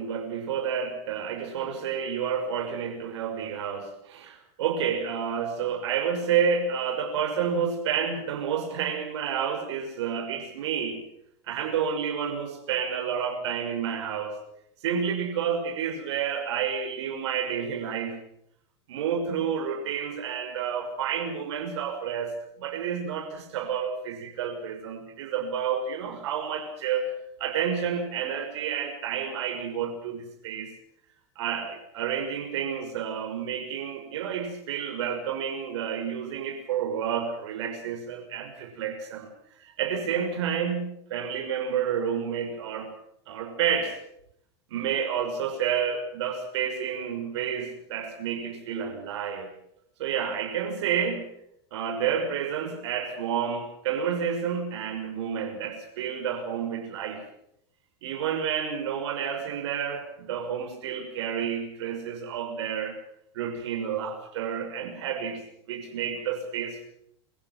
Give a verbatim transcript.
But before that, uh, I just want to say you are fortunate to have big house. Okay, uh, so I would say uh, the person who spent the most time in my house is uh, it's me. I am the only one who spend a lot of time in my house simply because it is where I live my daily life, move through routines, and uh, find moments of rest. But it is not just about physical presence, it is about you know how much uh, attention, energy, and time I devote to this space. uh, Arranging things, uh, making you know it feel welcoming, uh, using it for work, relaxation, and reflection. At the same time, family member, roommate, or or pets may also share the space in ways that make it feel alive. So yeah, I can say uh, their presence adds warmth, conversation, and movement that fill the home with life. Even when no one else in there, the home still carry traces of their routine, laughter, and habits, which make the space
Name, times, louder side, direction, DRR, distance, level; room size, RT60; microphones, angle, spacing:
voice 1, 0.0-11.0 11.5-14.4 14.8-18.2 18.9-30.7 31.4-39.3 39.6-42.9 43.3-44.0 44.7-49.5 50.0-51.3 51.7-57.2 58.0-63.0 63.3-65.4 65.7-66.9, right 7 dB, 75° right, 3 dB, 6.1 m, -30 dB
24.5 x 16.0 x 9.4 m, 0.73 s
hypercardioid pair, 115°, 14 cm